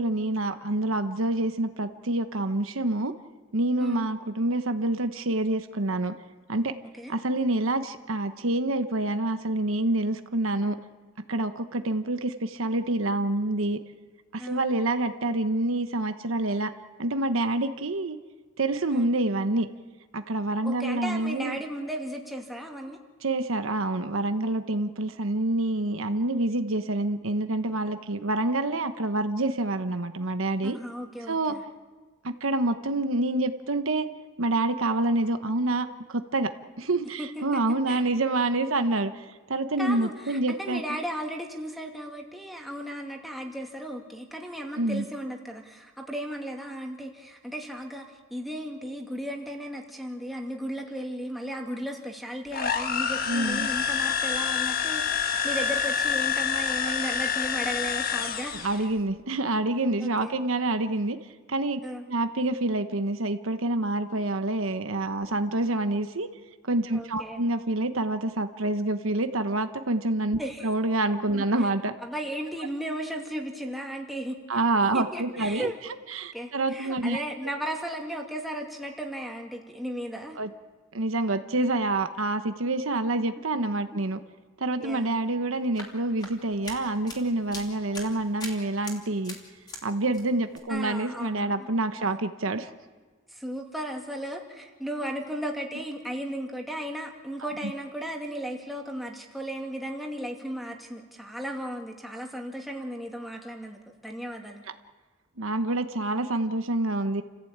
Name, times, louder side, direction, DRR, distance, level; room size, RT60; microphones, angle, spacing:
voice 1, 0.0-3.1 3.5-6.1 6.5-6.7 7.1-10.8 11.3-13.8 14.3-16.7 17.0-18.2 18.6-19.7 20.1-21.6 23.2-30.8 31.3-31.5 32.2-34.1 34.4-36.5 36.8-40.8 44.8-45.1 53.3-53.7 58.6-61.2 61.5-61.8 62.1-66.3 66.7-71.9 74.5-75.7 76.1-77.2 80.4-80.5 80.9-84.2 84.6-89.3 89.8-92.7 97.4-97.7 105.4-107.2, right 2 dB, 70° right, 9 dB, 1.1 m, -27 dB
voice 2, 20.6-23.0 30.6-31.6 37.2-37.6 37.9-38.0 39.8-58.9 60.0-60.3 61.8-62.1 66.9-67.4 70.4-70.7 71.3-71.7 72.0-74.6 74.9-75.8 76.3-80.4 83.9-84.0 84.8-85.3 90.7-91.7 92.0-92.2 93.3-104.6, equal, ahead, 0 dB, 2.3 m, -35 dB
sound 1, 52.5-58.8, left 7 dB, 45° left, 1.3 m, -27 dB
sound 2, 85.5-89.9 90.1-90.6, left 2 dB, 20° left, 3.1 m, -42 dB
29.5 x 15.0 x 8.8 m, 1.4 s
head